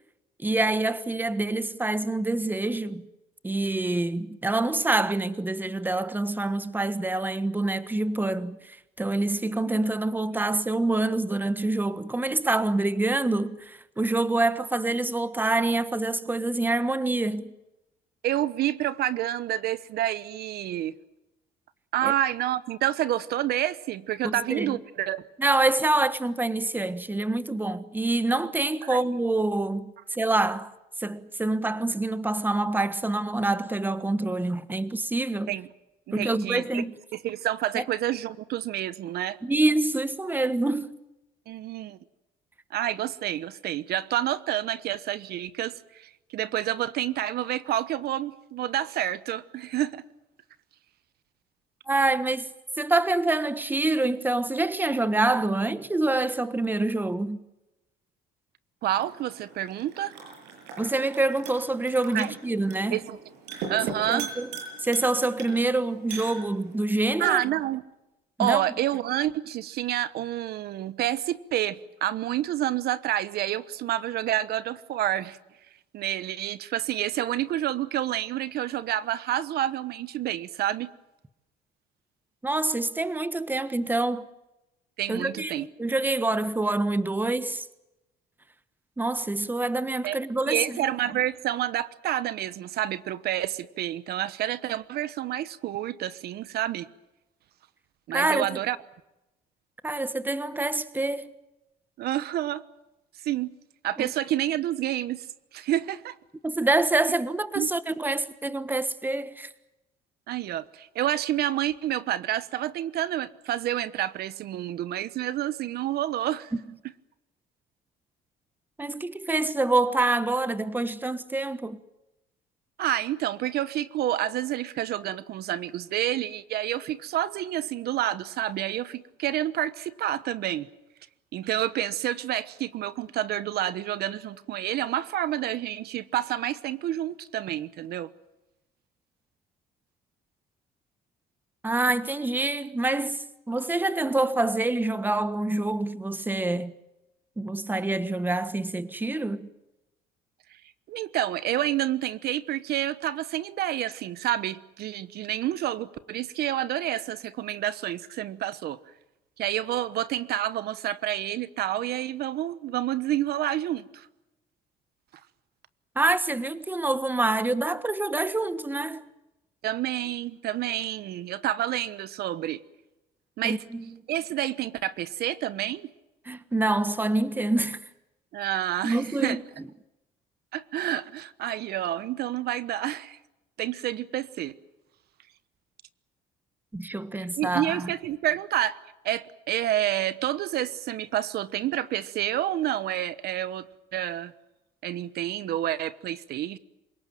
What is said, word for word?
E aí a filha deles faz um desejo e ela não sabe, né, que o desejo dela transforma os pais dela em bonecos de pano. Então eles ficam tentando voltar a ser humanos durante o jogo. Como eles estavam brigando, o jogo é para fazer eles voltarem a fazer as coisas em harmonia. Eu vi propaganda desse daí. Ai, nossa, então você gostou desse? Porque eu tava em Gostei. dúvida. Não, esse é ótimo para iniciante, ele é muito bom. E não tem como, sei lá, você você não tá conseguindo passar uma parte do seu namorado pegar o controle. É impossível, En- porque os dois Entendi. têm. Eles precisam fazer coisas juntos mesmo, né? Isso, isso mesmo. Hum. Ai, gostei, gostei. Já tô anotando aqui essas dicas, que depois eu vou tentar e vou ver qual que eu vou, vou dar certo. Ai, mas você tá tentando tiro, então você já tinha jogado antes ou esse é o primeiro jogo? Qual que você pergunta? Você me perguntou sobre jogo de Ai, tiro, né? esse. Você Aham. pensa se esse é o seu primeiro jogo do gênero? Ah, não. Ó, Não? eu antes tinha um P S P há muitos anos atrás, e aí eu costumava jogar God of War nele. E, tipo assim, esse é o único jogo que eu lembro que eu jogava razoavelmente bem, sabe? Nossa, isso tem muito tempo, então. Tem Eu muito joguei, tempo. eu joguei God of War um e dois. Nossa, isso é da minha época de E esse era adolescente. uma versão adaptada mesmo, sabe, pro P S P. Então acho que era até uma versão mais curta, assim, sabe? Mas eu Cara, você- adorava. cara, você teve um P S P. Aham, sim. A pessoa que nem é dos games. Você deve ser a segunda pessoa que eu conheço que teve um P S P. Aí, ó. Eu acho que minha mãe e meu padrasto estavam tentando fazer eu entrar para esse mundo, mas mesmo assim não rolou. Mas o que que fez você voltar agora, depois de tanto tempo? Ah, então, porque eu fico. Às vezes ele fica jogando com os amigos dele, e aí eu fico sozinha, assim, do lado, sabe? Aí eu fico querendo participar também. Então eu penso, se eu tiver aqui com o meu computador do lado e jogando junto com ele, é uma forma da gente passar mais tempo junto também, entendeu? Ah, entendi. Mas você já tentou fazer ele jogar algum jogo que você gostaria de jogar sem ser tiro? Então, eu ainda não tentei porque eu tava sem ideia, assim, sabe? De, de nenhum jogo. Por isso que eu adorei essas recomendações que você me passou. Que aí eu vou, vou tentar, vou mostrar pra ele e tal, e aí vamos, vamos desenrolar junto. Ah, você viu que o novo Mario dá pra jogar junto, né? Também, também. Eu tava lendo sobre. Mas Ele- esse daí tem pra P C também? Não, só Nintendo. Ah, No Switch. aí, ó. Então não vai dar. Tem que ser de P C. Deixa eu E, e eu pensar. esqueci de perguntar. É, é, todos esses que você me passou tem pra P C ou não? É, é outra. É Nintendo ou é PlayStation?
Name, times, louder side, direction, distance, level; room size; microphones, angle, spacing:
voice 1, 0.4-3.1 3.4-17.5 22.0-22.1 24.2-24.8 25.4-30.7 31.0-35.6 36.1-36.9 37.7-37.8 39.4-40.9 51.9-52.5 52.8-57.4 60.8-63.0 64.1-64.5 64.8-67.4 68.4-68.6 82.4-84.3 85.1-87.7 89.0-90.8 98.1-98.6 99.8-101.3 104.0-104.1 106.4-109.5 118.8-121.8 141.6-146.7 147.4-149.5 165.9-169.0 173.4-173.9 176.2-177.8 178.8-179.4 186.7-187.9, right 2 dB, 10° right, 1.4 m, -26 dB
voice 2, 18.2-20.9 21.9-25.2 28.9-29.0 35.5-35.7 36.1-36.8 37.1-39.4 41.5-42.0 42.7-50.0 58.8-60.2 62.1-62.3 62.9-63.2 63.7-64.3 67.2-67.8 68.4-75.4 75.9-80.9 85.0-85.7 90.0-90.2 90.5-96.9 98.1-98.8 102.0-102.6 103.2-103.5 103.8-105.3 105.5-106.1 107.5-107.7 110.3-116.5 122.8-130.7 131.3-138.1 150.9-158.8 159.4-164.1 169.6-172.6 173.4-173.6 174.1-175.9 178.3-179.4 180.5-183.2 183.6-184.6 187.2-188.8 189.0-193.7 193.9-194.3 194.8-196.6, right 13 dB, 70° right, 1.1 m, -29 dB
sound 1, 58.9-66.9, right 5 dB, 85° right, 7.9 m, -40 dB
27.5 x 18.0 x 9.1 m
cardioid pair, 110°, 17 cm